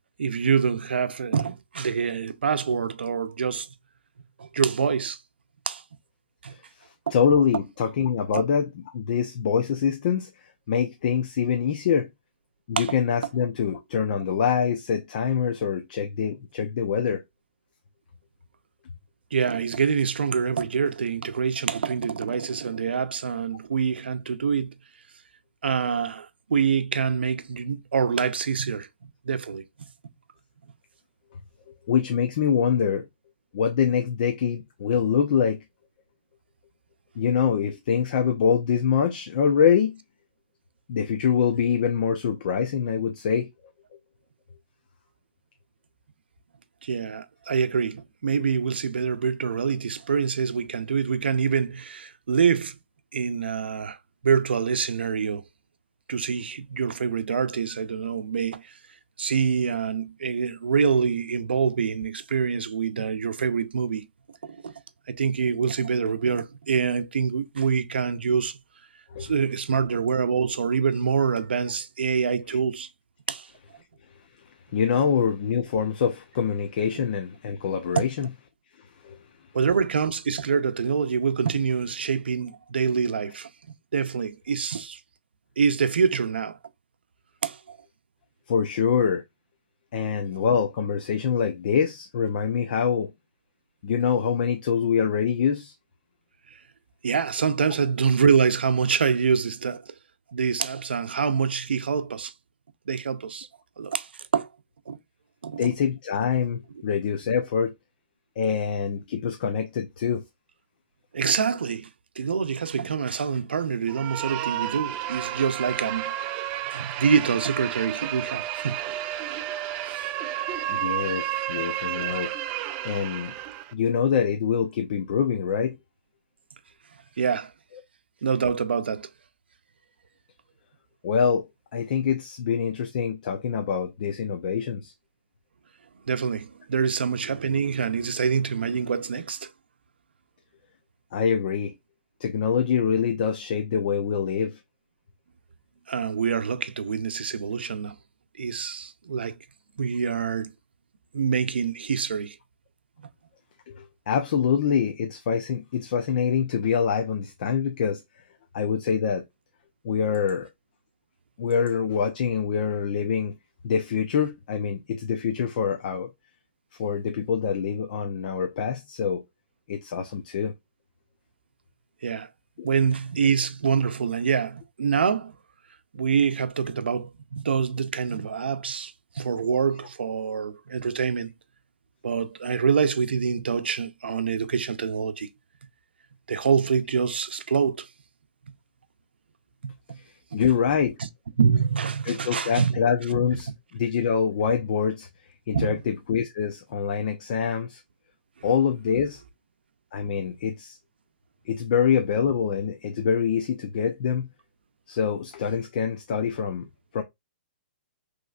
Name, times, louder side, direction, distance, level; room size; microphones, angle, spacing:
voice 1, 0.2-3.7 4.4-5.2 5.7-5.8 6.4-6.6 7.1-7.2 8.3-8.4 12.8-12.9 19.3-24.8 25.6-29.6 46.8-52.8 53.1-54.0 54.2-55.4 56.1-58.7 59.2-64.1 64.5-64.7 65.1-68.6 69.2-72.9 73.3-73.5 76.9-77.0 77.9-78.1 79.5-83.5 83.9-85.0 85.6-86.6 87.4-87.8 96.5-96.6 97.0-99.9 100.3-102.3 102.9-103.5 103.8-104.5 104.9-105.0 105.4-105.7 111.1-111.9 112.2-116.1 116.7-118.8 119.9-120.1 121.0-121.1 122.1-122.2 127.2-127.5 128.2-129.1 136.0-139.5 145.9-148.0 148.4-149.4 149.8-150.5 151.1-152.4 153.0-153.1 172.0-172.3 172.6-175.4 175.9-181.3 182.0-185.3 186.3-187.9 189.6-190.0 191.4-192.8 195.5-195.8, right 6 dB, 85° right, 0.6 m, -25 dB
voice 2, 7.1-10.3 10.7-12.1 12.7-17.2 31.9-33.0 33.5-35.6 37.2-40.0 40.9-43.5 69.1-69.3 74.7-78.3 79.0-79.2 88.5-89.2 89.9-93.1 93.8-95.7 105.6-107.7 108.4-110.2 120.7-122.3 122.8-123.3 123.7-125.8 131.0-131.4 131.7-134.9 141.1-141.7 142.2-144.6 153.7-158.0 158.5-159.2 159.8-160.5 161.4-163.4 163.6-166.1 166.8-169.2 169.7-170.5 172.6-172.7 190.3-191.0 192.1-195.1 195.5-197.8 198.4-199.2 199.9-200.8 201.5-204.3 204.9-206.7 206.9-207.0, left 7 dB, 55° left, 0.8 m, -25 dB
sound 1, 113.9-123.7, right 13 dB, 30° right, 0.4 m, -31 dB
5.2 x 3.2 x 2.4 m
hypercardioid pair, 140°, 6 cm